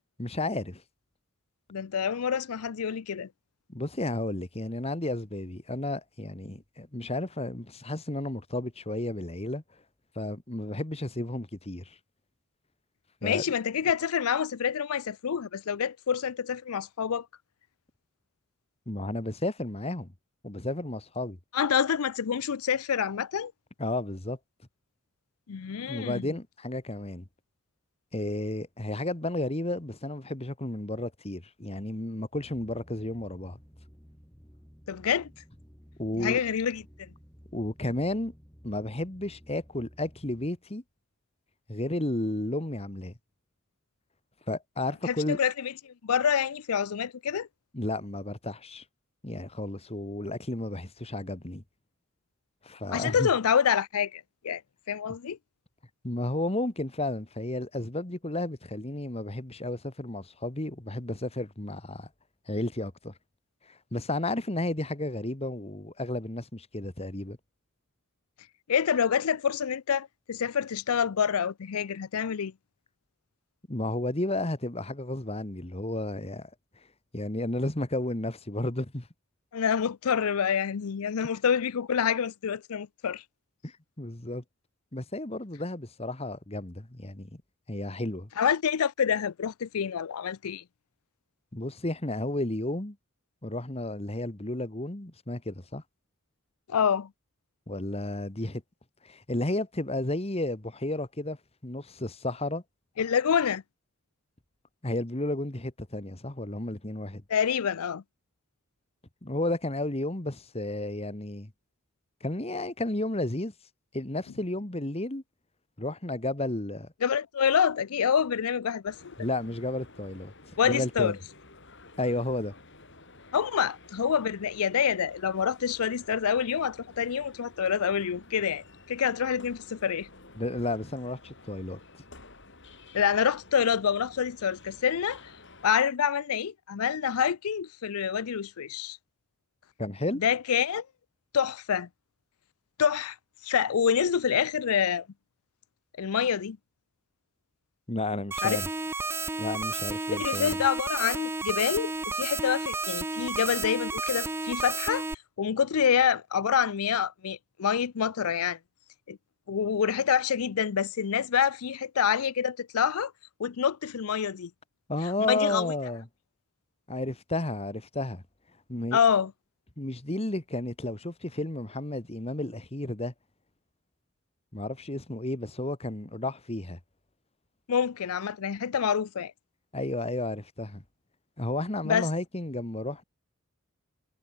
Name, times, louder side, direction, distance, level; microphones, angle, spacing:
voice 1, 0.2-0.8 3.7-9.6 10.1-12.0 13.2-13.4 18.9-20.1 20.4-21.4 23.8-24.4 25.9-27.2 28.1-33.6 36.0-36.4 37.5-38.3 38.6-40.8 41.7-43.1 44.5-45.4 47.7-48.8 49.2-51.6 52.6-53.3 56.0-62.1 62.5-63.1 63.7-67.4 73.7-76.5 77.1-79.1 83.6-84.4 84.9-87.4 87.7-88.3 91.5-93.0 93.4-95.8 97.7-98.6 99.0-101.4 101.6-102.6 104.8-107.2 109.2-111.5 112.2-113.5 113.9-115.2 115.8-116.9 119.2-121.2 122.0-122.5 130.4-132.0 139.8-140.2 147.9-148.7 149.4-150.6 164.9-166.0 166.9-168.2 168.7-169.0 169.8-173.1 174.5-176.8 179.7-180.8 181.4-183.0, left 1 dB, 30° left, 1.6 m, -32 dB
voice 2, 1.7-3.3 13.2-17.3 21.5-23.5 25.5-26.2 34.9-35.3 36.1-37.1 45.0-47.5 52.9-54.6 54.9-55.4 68.7-72.5 79.5-83.2 88.4-90.6 96.7-97.1 103.0-103.6 107.3-108.0 117.0-119.1 120.6-121.1 123.3-130.1 132.9-135.2 135.6-139.0 140.2-140.9 141.3-141.9 142.8-143.2 143.4-145.1 146.0-146.6 148.4-148.6 150.1-155.1 155.4-158.6 159.1-159.2 159.5-163.1 163.4-164.5 165.2-165.7 168.9-169.3 177.7-179.3 181.8-182.1, left 7 dB, 85° left, 0.5 m, -27 dB
sound 1, 32.3-40.5, equal, 10° left, 5.2 m, -54 dB
sound 2, 118.9-135.8, left 2 dB, 55° left, 5.9 m, -52 dB
sound 3, 148.3-155.1, right 3 dB, 10° right, 0.4 m, -32 dB
head